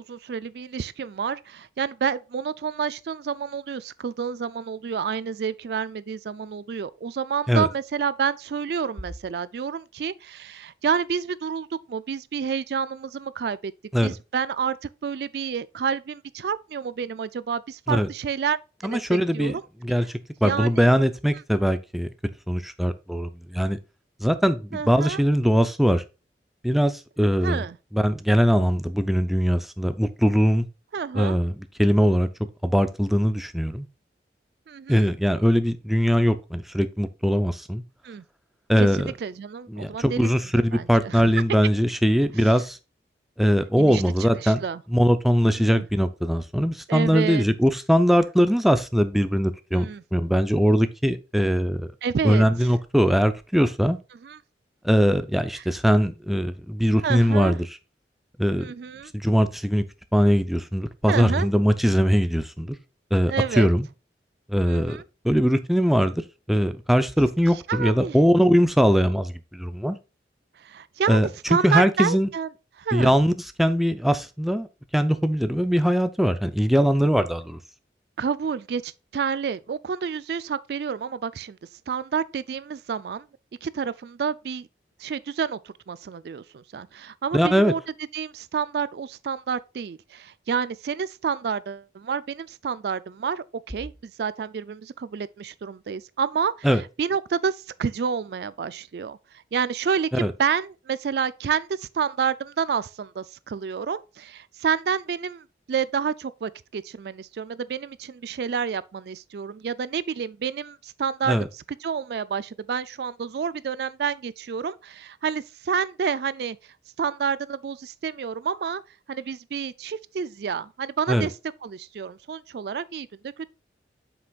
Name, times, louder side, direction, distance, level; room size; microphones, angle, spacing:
voice 1, 0.0-13.7 14.0-18.6 18.8-19.6 20.4-20.9 24.7-25.2 27.4-27.8 30.9-31.4 34.7-35.1 38.0-38.2 38.8-40.3 40.7-41.3 43.8-44.0 44.4-44.8 45.7-45.9 46.9-47.4 49.7-50.0 52.0-52.4 54.2-54.4 55.6-55.7 57.0-57.6 58.6-59.1 61.1-61.5 63.3-63.7 64.6-65.0 67.7-68.2 70.6-72.5 72.8-73.2 78.2-81.6 81.9-83.3 83.6-84.7 85.0-87.8 88.1-99.2 99.5-116.6 117.0-118.8 119.1-121.3 121.6-123.5, right 6 dB, 65° right, 0.3 m, -29 dB
voice 2, 18.8-19.6 19.8-20.1 20.4-22.1 22.5-23.8 24.2-26.0 26.6-27.7 27.9-30.7 31.1-32.3 32.6-33.9 34.9-37.8 38.7-39.1 39.7-42.8 43.4-44.6 44.9-51.9 52.2-54.0 54.8-57.7 58.4-58.7 59.1-59.8 60.1-62.8 63.1-63.9 64.5-65.0 65.2-66.2 66.5-70.0 71.1-71.3 71.6-72.3 72.9-74.7 74.9-77.6 87.3-87.7 96.6-96.8 100.2-100.3 111.3-111.5 121.1-121.3, equal, ahead, 0.5 m, -21 dB
7.7 x 6.1 x 2.3 m
head